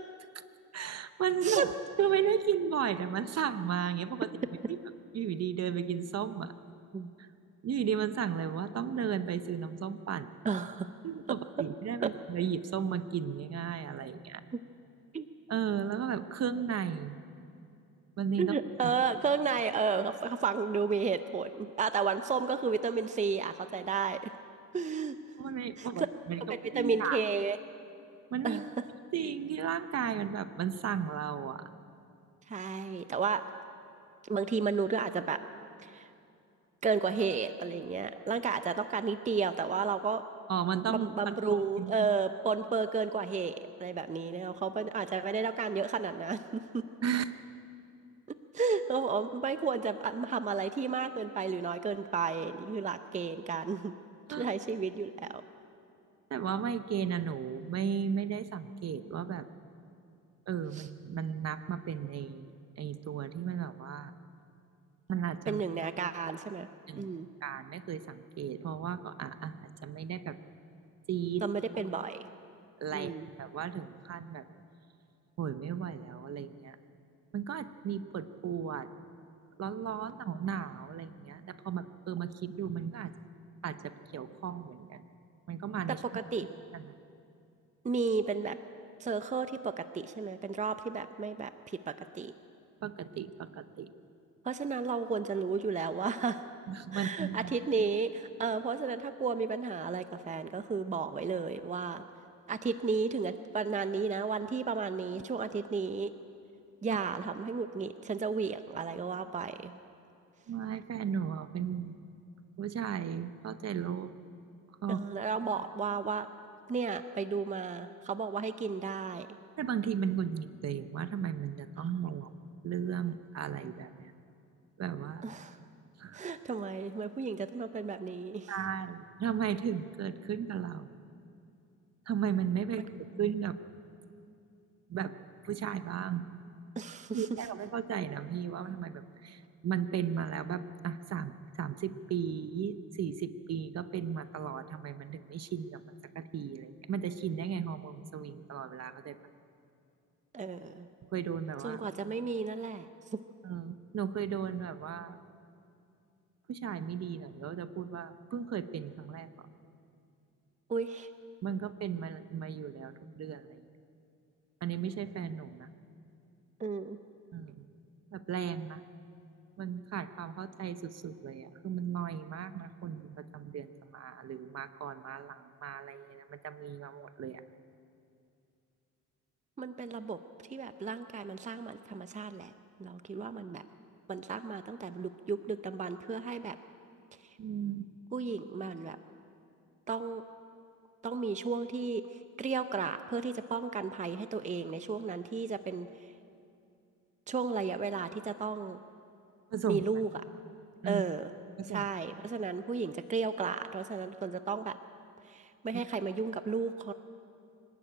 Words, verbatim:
มันคือไม่ได้กินบ่อยแต่มันสั่งมาอย่างเงี้ยปกติไม่ได้แบบอยู่ดีเดินไปกินส้มอ่ะอยู่ดีมันสั่งเลยว่าต้องเดินไปซื้อน้ำส้มปั่นปกติไม่ได้ไปหยิบส้มมากินง่ายๆอะไรอย่างเงี้ยเออแล้วก็แบบเครื่องในวันนี้ต้องเออเครื่องในเออฟังดูมีเหตุผลแต่วันส้มก็คือวิตามินซีอ่ะเข้าใจได้มันไม่มันเป็นวิตามินเคมันมีจริงที่ร่างกายมันแบบมันสั่งเราอ่ะใช่แต่ว่าบางทีมนุษย์ก็อาจจะแบบเกินกว่าเหตุอะไรเงี้ยร่างกายอาจจะต้องการนิดเดียวแต่ว่าเราก็อ๋อมันต้องบำรุงเออปนเปื้อนเกินกว่าเหตุอะไรแบบนี้นะเขาอาจจะไม่ได้ต้องการเยอะขนาดนั้นเขาบอกไม่ควรจะทำอะไรที่มากเกินไปหรือน้อยเกินไปนี่คือหลักเกณฑ์การใช้ชีวิตอยู่แล้วแต่ว่าไมเกรนอะหนูไม่ไม่ได้สังเกตว่าแบบเออมันมันนับมาเป็นไอไอตัวที่มันแบบว่ามันอาจจะเป็นหนึ่งในอาการใช่ไหมอืมการไม่เคยสังเกตเพราะว่าก็อาจจะไม่ได้แบบจีดมันไม่ได้เป็นบ่อยอะไรแบบว่าถึงขั้นแบบโหยไม่ไหวแล้วอะไรเงี้ยมันก็มีปวดปวดร้อนๆหนาวหนาวอะไรเงี้ยแต่พอแบบเออมาคิดดูมันก็อาจจะอาจจะเกี่ยวข้องเหมือนกันมันก็มาแต่ปกติมีเป็นแบบเซอร์เคิลที่ปกติใช่ไหมเป็นรอบที่แบบไม่แบบผิดปกติปกติปกติเพราะฉะนั้นเราควรจะรู้อยู่แล้วว่าอาทิตย์นี้เออเพราะฉะนั้นถ้ากลัวมีปัญหาอะไรกับแฟนก็คือบอกไว้เลยว่าอาทิตย์นี้ถึงประมาณนี้นะวันที่ประมาณนี้ช่วงอาทิตย์นี้อย่าทำให้หงุดหงิดฉันจะเหวี่ยงอะไรก็ว่าไปไม่แฟนหนูเป็นผู้ชายเข้าใจโลกแล้วเราบอกว่าว่าเนี่ยไปดูมาเขาบอกว่าให้กินได้แต่บางทีมันหงุดหงิดตัวเองว่าทำไมมันจะต้องมาเรื่องอะไรแบบเนี้ยแบบว่าทำไมทำไมผู้หญิงจะต้องมาเป็นแบบนี้ใช่ทำไมถึงเกิดขึ้นกับเราทำไมมันไม่ไปเกิดขึ้นกับแบบผู้ชายบ้างแค่เราไม่เข้าใจนะพี่ว่าทำไมแบบมันเป็นมาแล้วแบบอ่ะสามสามสิบปีสี่สิบปีก็เป็นมาตลอดทำไมมันถึงไม่ชินกับมันสักทีอะไรเงี้ยมันจะชินได้ไงฮอร์โมนสวิงตลอดเวลาเข้าใจปะเออเคยโดนแบบว่าจนกว่าจะไม่มีนั่นแหละเออหนูเคยโดนแบบว่าผู้ชายไม่ดีหน่อยแล้วจะพูดว่าเพิ่งเคยเป็นครั้งแรกก่อนอุ้ยมันก็เป็นมามาอยู่แล้วทุกเดือนอะไรอย่างเงี้ยอันนี้ไม่ใช่แฟนหนูนะอืมอืมแบบแรงนะมันขาดความเข้าใจสุดๆเลยอ่ะคือมันนอยมากนะคนประจำเดือนจะมาหรือมาก่อนมาหลังมาอะไรอย่างเงี้ยมันจะมีมาหมดเลยอ่ะมันเป็นระบบที่แบบร่างกายมันสร้างมาธรรมชาติแหละเราคิดว่ามันแบบมันสร้างมาตั้งแต่ยุคยุคดึกดำบรรพ์เพื่อให้แบบผู้หญิงมันแบบต้องต้องมีช่วงที่เกลี้ยกล่อมเพื่อที่จะป้องกันภัยให้ตัวเองในช่วงนั้นที่จะเป็นช่วงระยะเวลาที่จะต้องมีลูกอ่ะเออใช่เพราะฉะนั้นผู้หญิงจะเกลี้ยกล่อมเพราะฉะนั้นคนจะต้องแบบไม่ให้ใครมายุ่งกับลูก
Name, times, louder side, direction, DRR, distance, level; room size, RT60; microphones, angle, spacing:
voice 1, 0.7-1.7 2.0-4.3 4.7-4.8 5.1-6.5 7.2-7.3 7.6-10.3 11.0-14.4 15.5-17.2 18.2-18.5 18.8-18.9 25.4-27.3 28.3-28.6 29.1-31.6 40.5-42.1 47.0-47.3 54.3-54.5 56.3-59.5 60.5-62.5 62.8-64.1 65.1-65.6 66.9-67.1 67.4-70.4 71.1-71.5 72.8-73.1 73.4-74.5 75.4-76.8 77.3-78.9 79.6-83.1 83.6-85.0 85.5-86.0 86.7-86.9 92.8-93.9 96.7-97.5 106.9-107.0 110.5-112.0 112.6-114.1 114.8-115.0 119.6-122.3 122.6-124.1 124.8-125.2 126.0-126.2 128.5-131.0 132.1-132.9 133.2-133.6 134.9-136.4 137.1-145.8 146.1-149.2 151.1-151.8 153.4-155.2 156.5-159.3 161.4-163.6 164.6-165.7 167.3-167.6 168.1-168.8 169.6-177.4 187.4-187.9 199.5-199.8 200.8-201.0 201.6-201.9, right 8 dB, 45° right, 12 dB, 0.9 m, -35 dB
voice 2, 10.4-10.9 15.1-15.3 18.4-24.2 24.7-25.2 25.8-25.9 26.7-27.6 28.4-28.7 32.5-33.5 34.2-35.4 35.8-36.1 36.8-40.2 40.9-46.8 48.5-53.9 54.4-55.4 60.7-60.9 65.5-66.7 66.9-67.3 71.4-72.3 72.9-73.3 86.1-86.5 87.8-88.6 89.0-91.5 91.9-92.3 94.4-96.4 96.9-102.0 102.5-106.1 106.8-109.8 114.9-116.3 116.7-119.3 125.2-125.6 126.1-128.5 132.7-132.8 136.8-137.3 150.3-150.9 151.6-153.2 160.7-161.1 166.6-167.0 179.6-180.2 180.5-182.5 182.8-183.6 184.1-186.6 188.1-189.0 189.9-190.2 191.0-192.0 192.4-195.9 197.3-198.8 199.7-200.1 200.9-201.3 201.7-204.8 205.3-206.9, right 5 dB, 20° right, 11 dB, 0.7 m, -33 dB
24.5 x 12.0 x 8.8 m, 2.5 s
cardioid pair, 95°, 34 cm